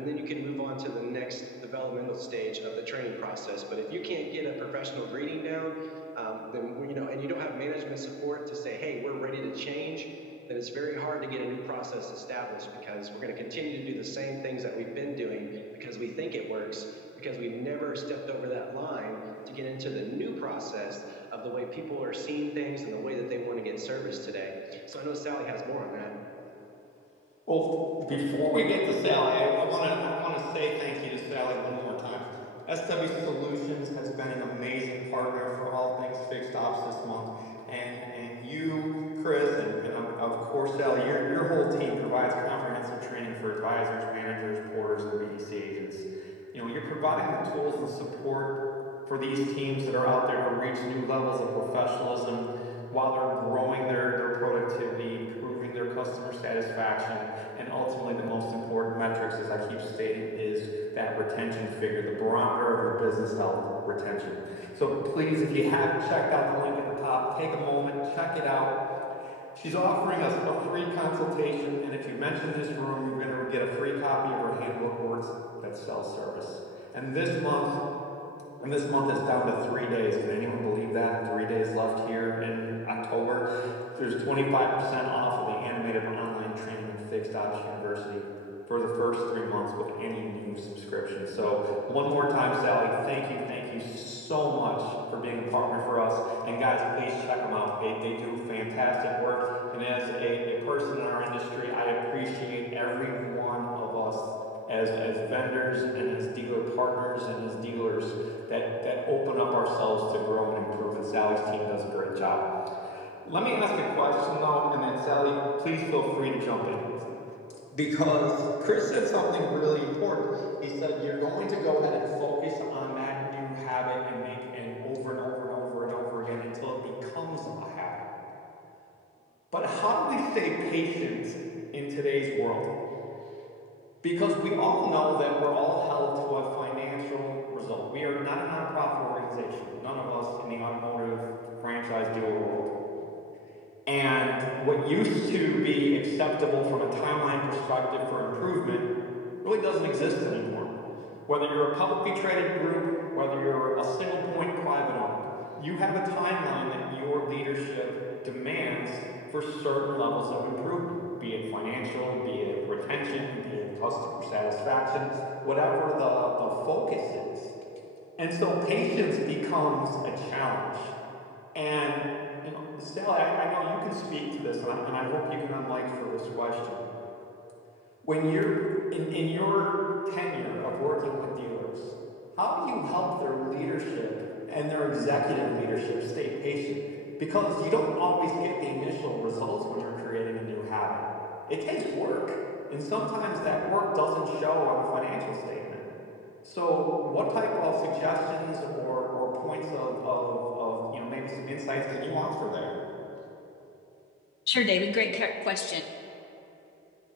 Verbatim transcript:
And then you can move on to the next developmental stage of the training process. But if you can't get a professional greeting down, um, then, you know, and you don't have management support to say, hey, we're ready to change, then it's very hard to get a new process established, because we're going to continue to do the same things that we've been doing because we think it works, because we've never stepped over that line to get into the new process of the way people are seeing things and the way that they want to get service today. So I know Sally has more on that. Well, before we get to Sally, I want to I want to say thank you to Sally one more time. S W Solutions has been an amazing partner for all things fixed ops this month, and and you, Chris, and, and of course Sally, your your whole team provides comprehensive training for advisors, managers, porters, and B D C agents. You know, you're providing the tools and support for these teams that are out there to reach new levels of professionalism while they're growing their, their productivity, improving their customer satisfaction, and ultimately the most important metrics, as I keep stating, is that retention figure, the barometer of your business health, retention. So please, if you haven't checked out the link at the top, take a moment, check it out. She's offering us a free consultation, and if you mention this room, you're going to get a free copy of her handbook, Words That Sell Service. And this month, and this month is down to three days. Can anyone believe that? Three days left here in October. There's twenty-five percent off of the animated online training at Fixed Ops University for the first three months with any new subscription. So one more time, Sally, thank you, thank you so much for being a partner for us. And guys, please check them out. They, they do fantastic work. And as a, a person in our industry, I appreciate every one of us as, as vendors and as dealer partners and as dealers that, that open up ourselves to grow and improve. And Sally's team does a great job. Let me ask a question though, and then Sally, please feel free to jump in. Because Chris said something really important. He said you're going to go ahead and focus on that new habit and make it over and over and over and over again until it becomes a habit. But how do we stay patient in today's world? Because we all know that we're all held to a financial result. We are not a nonprofit organization. None of us in the automotive franchise dealer world. And what used to be acceptable from a timeline perspective for improvement really doesn't exist anymore. Whether you're a publicly traded group, whether you're a single point private owned, you have a timeline that your leadership demands for certain levels of improvement, be it financial, be it retention, be it customer satisfaction, whatever the, the focus is. And so patience becomes a challenge. And you know, Sally, I, I know you can speak to this, and I, and I hope you can unmic for this question. When you're in, in your tenure of working with dealers, how do you help their leadership and their executive leadership stay patient? Because you don't always get the initial results when you're creating a new habit. It takes work, and sometimes that work doesn't show on a financial statement. So what type of suggestions or, or points of, of, of, you know, maybe some insights that you offer there? Sure, David, great question.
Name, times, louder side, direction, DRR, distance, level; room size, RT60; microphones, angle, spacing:
voice 1, 0.0-10.1 10.5-19.2 19.5-26.1, right 2 dB, 55° right, 4 dB, 0.6 m, -35 dB
voice 2, 27.5-32.2 32.7-38.9 39.2-48.5 49.1-63.6 63.9-68.7 69.2-75.3 75.6-76.6 76.9-77.8 78.6-88.3 88.7-104.2 104.7-112.5 112.8-116.8 117.7-128.0 129.5-131.4 131.7-132.7 134.0-141.2 141.6-142.6 143.9-148.9 149.4-150.7 151.3-155.2 155.6-157.9 158.2-159.0 159.3-160.9 161.2-167.5 168.2-170.9 171.5-172.0 172.4-176.8 178.0-179.8 180.1-181.9 182.4-184.1 184.5-186.8 187.2-191.0 191.5-192.4 192.7-195.8 196.4-202.7, equal, 40° left, -1 dB, 1.1 m, -29 dB
voice 3, 204.5-205.8, left 5 dB, 60° left, 8 dB, 0.3 m, -27 dB
9.5 x 6.4 x 4.2 m, 3.0 s
head